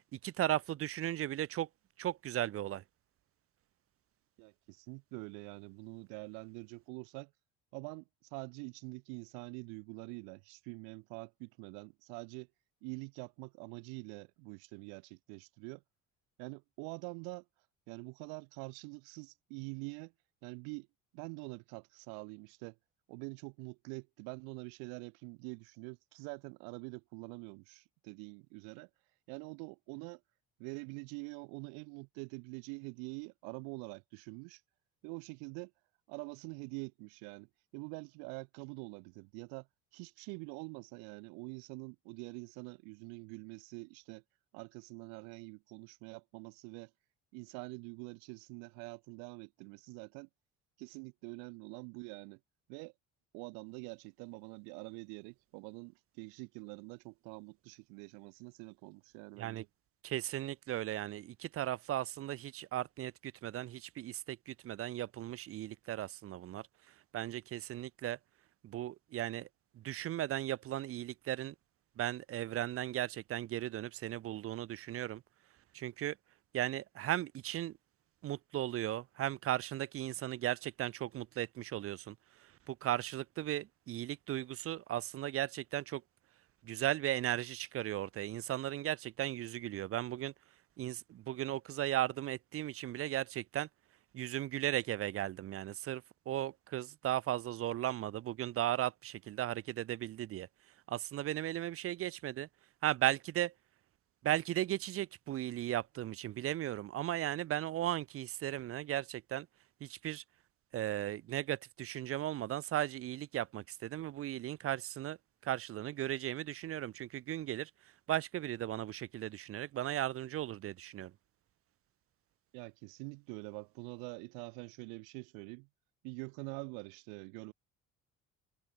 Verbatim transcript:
İki taraflı düşününce bile çok çok güzel bir olay. Ya kesinlikle öyle, yani bunu değerlendirecek olursak baban sadece içindeki insani duygularıyla hiçbir menfaat gütmeden sadece iyilik yapmak amacıyla bu işlemi gerçekleştiriyor. Yani o adam da yani bu kadar karşılıksız iyiliğe, yani bir ben de ona bir katkı sağlayayım işte, o beni çok mutlu etti, ben de ona bir şeyler yapayım diye düşünüyor ki zaten arabayı da kullanamıyormuş dediğin üzere. Yani o da ona verebileceği ve onu en mutlu edebileceği hediyeyi araba olarak düşünmüş ve o şekilde arabasını hediye etmiş yani. E bu belki bir ayakkabı da olabilirdi ya da hiçbir şey bile olmasa, yani o insanın o diğer insana yüzünün gülmesi, işte arkasından herhangi bir konuşma yapmaması ve insani duygular içerisinde hayatını devam ettirmesi zaten kesinlikle önemli olan bu yani. Ve o adam da gerçekten babana bir araba hediyerek babanın gençlik yıllarında çok daha mutlu şekilde yaşamasına sebep olmuş yani bence. Yani kesinlikle öyle yani. İki taraflı aslında hiç art niyet gütmeden, hiçbir istek gütmeden yapılmış iyilikler aslında bunlar. Bence kesinlikle bu yani düşünmeden yapılan iyiliklerin ben evrenden gerçekten geri dönüp seni bulduğunu düşünüyorum. Çünkü yani hem için mutlu oluyor, hem karşındaki insanı gerçekten çok mutlu etmiş oluyorsun. Bu karşılıklı bir iyilik duygusu aslında gerçekten çok güzel bir enerji çıkarıyor ortaya. İnsanların gerçekten yüzü gülüyor. Ben bugün ins- bugün o kıza yardım ettiğim için bile gerçekten yüzüm gülerek eve geldim. Yani sırf o kız daha fazla zorlanmadı. Bugün daha rahat bir şekilde hareket edebildi diye. Aslında benim elime bir şey geçmedi. Ha belki de belki de geçecek bu iyiliği yaptığım için bilemiyorum. Ama yani ben o anki hislerimle gerçekten hiçbir e, negatif düşüncem olmadan sadece iyilik yapmak istedim ve bu iyiliğin karşısını karşılığını göreceğimi düşünüyorum. Çünkü gün gelir başka biri de bana bu şekilde düşünerek bana yardımcı olur diye düşünüyorum. Ya kesinlikle öyle, bak buna da ithafen şöyle bir şey söyleyeyim. Bir Gökhan abi var işte, Göl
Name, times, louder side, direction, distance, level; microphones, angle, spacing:
voice 1, 0.2-1.7 2.0-2.8 59.4-59.6 60.0-66.6 67.1-68.2 68.6-69.5 69.8-71.5 72.0-75.2 75.7-76.1 76.5-77.7 78.2-82.1 82.7-86.0 86.6-90.3 90.8-93.7 94.1-100.5 100.9-102.5 102.8-103.5 104.2-109.5 109.8-110.2 110.7-115.2 115.4-117.7 118.1-121.1, right 13 dB, 40° right, 0.5 m, -36 dB
voice 2, 4.4-7.3 7.7-8.0 8.3-12.5 12.8-15.8 16.4-17.4 17.9-20.1 20.4-20.9 21.1-22.8 23.1-28.9 29.3-30.2 30.6-34.6 35.0-35.7 36.1-37.5 37.7-39.7 39.9-44.2 44.5-46.9 47.3-50.3 50.8-52.4 52.7-52.9 53.3-59.7 122.5-125.7 126.0-127.5, right 38 dB, 85° right, 0.7 m, -46 dB
supercardioid pair, 85°, 35 cm